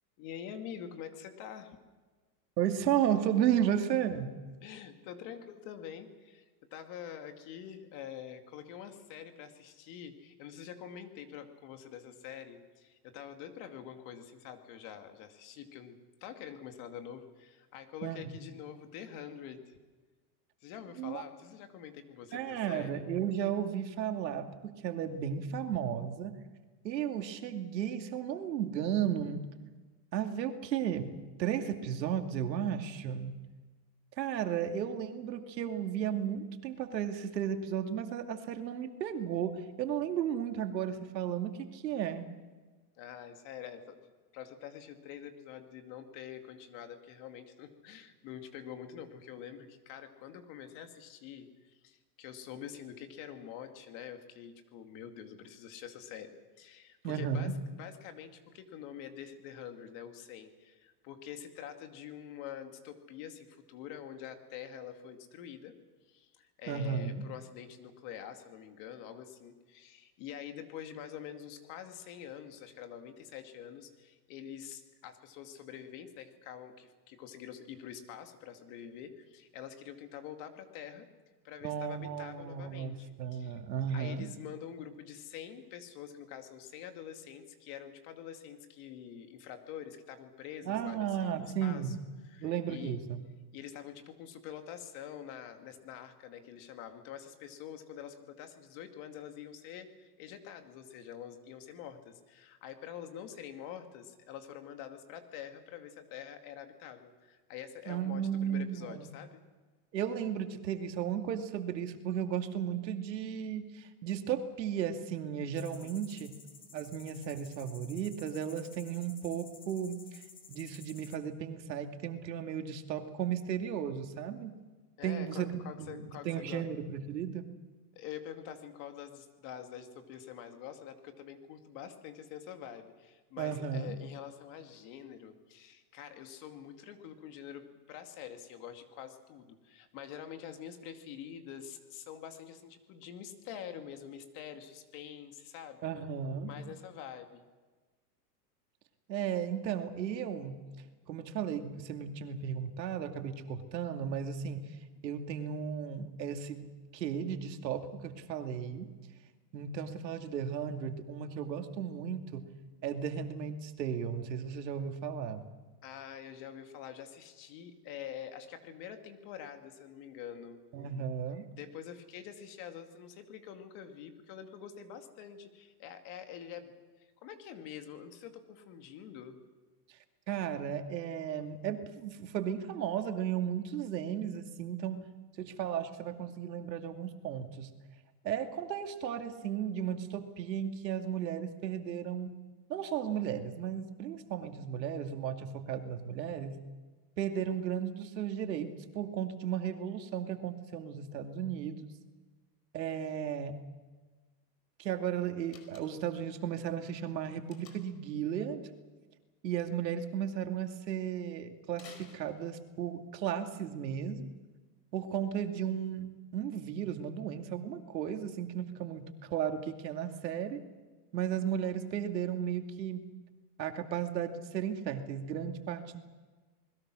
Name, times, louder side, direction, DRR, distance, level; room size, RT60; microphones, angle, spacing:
voice 1, 0.2-1.8 4.6-6.4 6.7-19.8 20.6-23.0 43.0-44.0 44.3-65.8 66.1-81.1 81.4-83.6 83.9-91.9 92.3-93.0 93.5-109.4 115.8-116.0 125.0-126.6 127.9-145.9 146.4-147.4 165.8-170.6 171.5-176.7 177.0-179.4, left 9 dB, 40° left, 7 dB, 2.4 m, -46 dB
voice 2, 2.6-4.3 18.0-18.3 21.0-21.2 22.3-26.4 26.8-29.5 30.1-31.1 31.4-33.4 34.2-42.3 57.0-57.5 66.7-67.2 81.6-84.3 90.6-92.0 92.4-93.2 107.9-109.1 109.9-116.4 116.7-120.2 120.5-124.6 125.0-127.5 133.4-133.9 145.8-146.8 149.1-150.6 151.1-154.7 155.0-158.9 159.5-162.5 162.8-165.4 170.7-171.5 180.3-185.1 185.4-187.7 188.2-192.3 192.7-196.6 197.2-201.8 202.7-203.6 204.8-208.7 209.4-214.3 214.9-220.6 221.1-223.0 223.6-226.0, right 9 dB, 80° right, 6 dB, 2.6 m, -34 dB
sound 1, 115.5-121.2, left 5 dB, 15° left, 2.1 m, -54 dB
Slam, 205.5-206.2 207.5-208.1 211.7-212.8, left 6 dB, 90° left, 5.0 m, -55 dB
27.5 x 21.0 x 6.4 m, 1.3 s
supercardioid pair, 150°, 50 cm